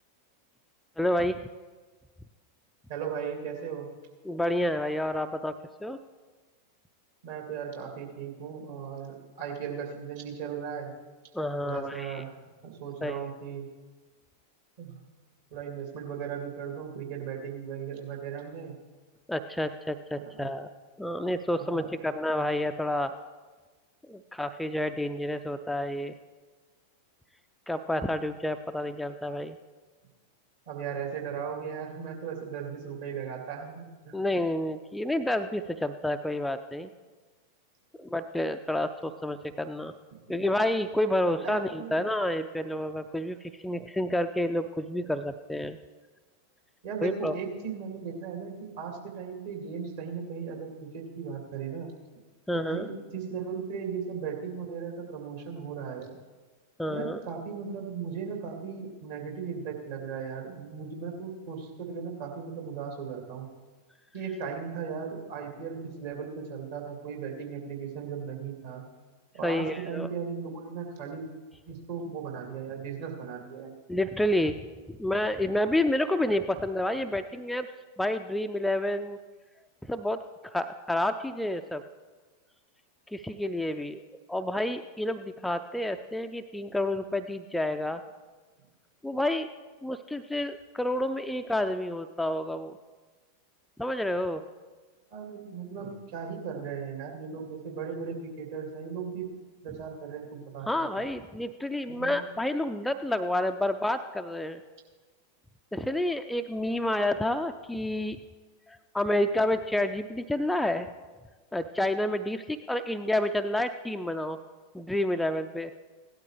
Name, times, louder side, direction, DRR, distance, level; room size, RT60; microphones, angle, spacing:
voice 1, 1.0-1.4 4.3-5.5 5.8-6.0 11.3-12.2 13.0-13.1 19.3-20.7 21.0-23.1 24.1-26.1 27.7-29.6 34.1-36.9 38.0-39.9 40.3-43.4 43.6-45.8 47.0-47.3 52.5-52.9 56.8-57.2 69.4-70.1 73.9-74.6 74.9-77.7 78.0-79.2 79.9-81.8 83.1-84.0 84.3-88.0 89.0-89.5 89.8-92.7 93.8-94.4 100.7-104.6 105.7-108.2 108.7-110.9 111.5-114.4 114.7-115.7, left 1 dB, 5° left, 7 dB, 0.4 m, -29 dB
voice 2, 2.9-3.9 7.2-10.9 11.6-12.3 12.6-13.7 14.8-15.0 15.5-18.7 20.1-20.5 21.6-22.0 30.7-34.2 41.4-42.1 46.8-51.9 52.5-56.1 56.9-63.5 64.1-68.8 69.3-71.2 71.7-73.8 95.1-99.3 99.6-101.0 101.9-102.2, right 6 dB, 55° right, 1 dB, 2.5 m, -37 dB
16.5 x 12.0 x 3.3 m, 1.3 s
figure-of-eight pair, 90°, 0 cm